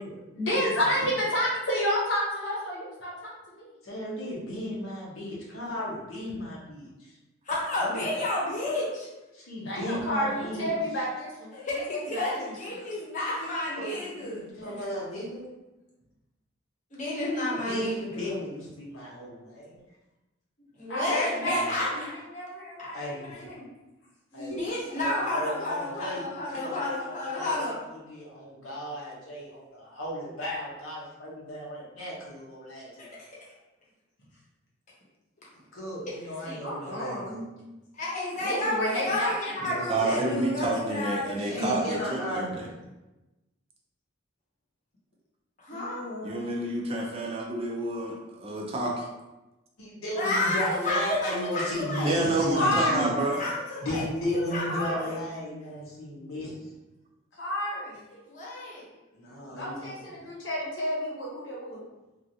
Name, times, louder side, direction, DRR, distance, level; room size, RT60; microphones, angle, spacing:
voice 1, 0.3-3.3 3.6-3.7 9.6-12.8 20.9-23.7 36.4-37.4 38.4-39.3 39.6-39.7 45.7-46.4 52.5-53.1 54.7-55.1 57.4-58.0 59.6-61.8, equal, 60° left, -5 dB, 1.0 m, -30 dB
voice 2, 3.8-7.1 7.8-8.0 9.3-10.7 13.8-15.5 17.5-19.8 21.4-21.8 22.9-23.5 24.3-33.1 35.7-37.5 39.7-40.4 41.4-42.7 49.8-53.4 53.8-56.8 59.1-59.9, left 1 dB, 90° left, -5 dB, 0.9 m, -35 dB
voice 3, 7.5-9.1 11.5-11.8 12.1-14.4 16.9-18.4 20.7-22.1 22.8-22.9 24.3-27.7 33.0-33.1 37.6-41.7 45.6-46.0 50.1-52.1 53.2-54.0 54.5-54.6 55.0-55.2 58.1-58.8, left 1 dB, 35° left, -6 dB, 0.8 m, -31 dB
voice 4, 39.9-42.7 46.2-49.1 52.0-53.4, right 2 dB, 30° right, -1 dB, 0.4 m, -29 dB
3.0 x 2.4 x 2.7 m, 1.0 s
head